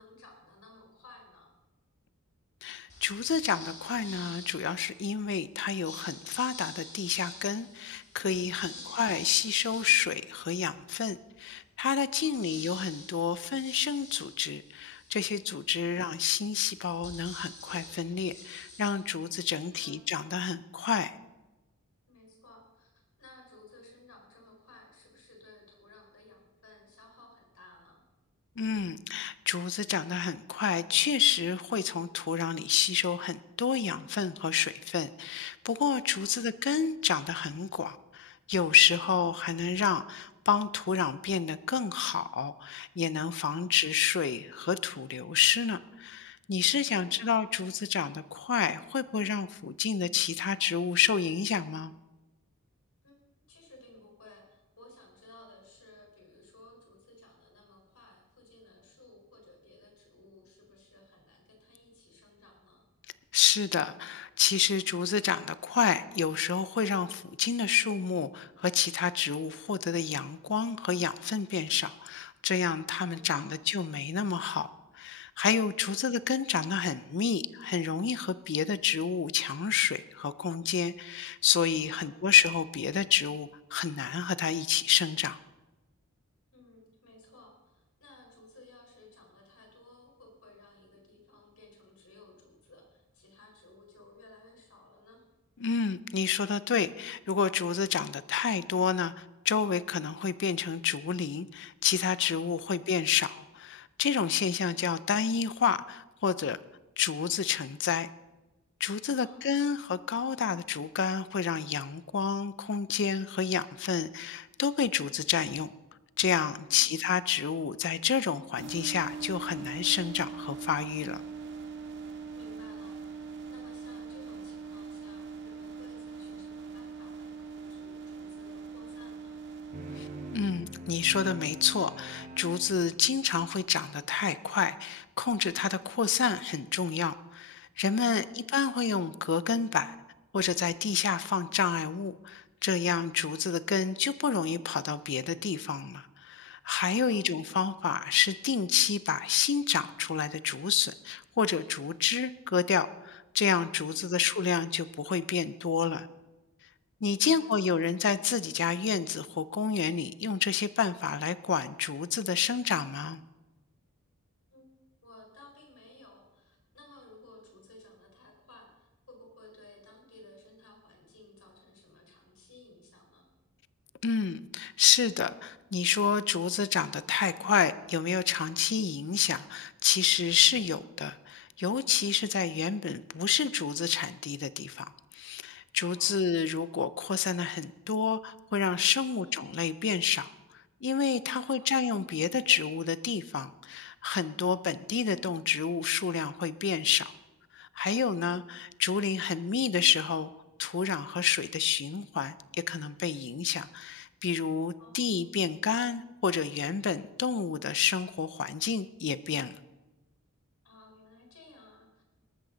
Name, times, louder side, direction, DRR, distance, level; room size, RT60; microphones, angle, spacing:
voice 1, 0.0-1.5 8.6-9.0 12.2-12.7 19.7-20.0 22.1-28.0 36.2-36.5 43.5-44.1 46.9-47.3 53.0-53.2 53.5-62.8 73.1-73.6 75.8-76.1 81.9-82.3 86.5-95.2 102.5-103.1 109.1-109.8 116.6-117.0 122.3-129.4 138.1-138.5 147.1-147.4 153.9-154.3 157.1-157.7 164.5-164.7 165.0-173.3 185.9-186.2 189.0-189.4 191.4-191.7 204.8-205.3 210.6-212.0, left 2 dB, 85° left, 1 dB, 4.4 m, -56 dB
voice 2, 2.6-21.1 28.6-51.9 63.3-74.7 74.9-85.4 95.6-106.6 107.0-108.1 108.8-115.7 116.2-121.2 130.0-130.1 130.3-139.9 140.3-156.1 157.0-163.2 174.0-184.9 185.1-190.3 190.8-197.1 197.5-200.3 200.6-202.3 202.7-209.6, left 8 dB, 55° left, 17 dB, 0.5 m, -29 dB
sound 1, 2.9-5.0 5.6-10.8 11.3-11.4 11.6-19.7, left 2 dB, 35° left, 4.1 m, -48 dB
sound 2, 118.6-130.4, right 5 dB, 55° right, 1.6 m, -41 dB
sound 3, 129.7-133.5, equal, 35° right, 1.1 m, -44 dB
18.5 x 13.0 x 3.9 m, 1.1 s
head